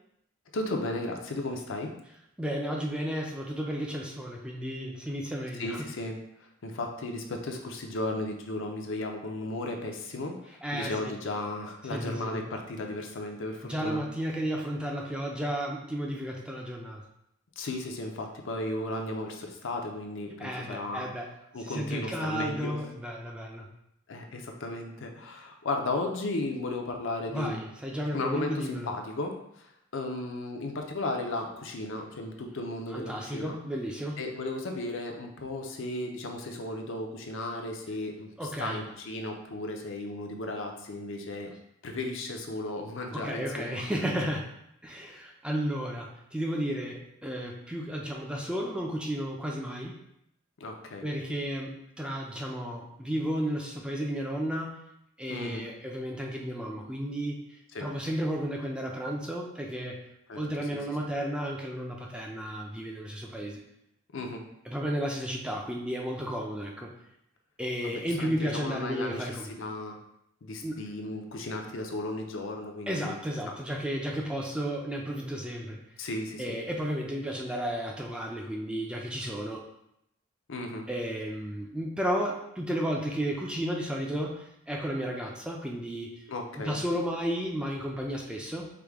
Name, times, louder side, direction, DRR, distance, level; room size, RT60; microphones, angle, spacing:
voice 1, 0.5-1.9 5.5-6.2 6.6-14.0 17.6-21.0 21.5-22.8 24.1-27.6 28.1-33.5 34.2-41.5 41.8-43.9 50.6-51.1 55.3-55.7 57.7-57.9 60.3-60.4 60.7-60.8 64.1-64.4 67.8-70.0 70.4-73.2 76.0-76.6 80.5-80.9 86.3-86.8, left 2 dB, 65° left, 3 dB, 0.6 m, -35 dB
voice 2, 2.4-5.9 10.6-10.9 11.9-12.4 13.6-17.0 20.4-21.3 21.6-23.7 27.3-28.9 32.9-34.2 38.4-38.8 43.1-44.5 44.8-50.0 51.0-54.8 55.2-57.5 57.8-60.0 60.3-63.6 64.7-66.9 67.6-69.5 70.6-70.8 72.9-75.8 76.4-79.6 80.9-86.2 86.6-88.7, equal, 5° right, -1 dB, 0.4 m, -33 dB
4.8 x 2.2 x 3.5 m, 0.77 s
head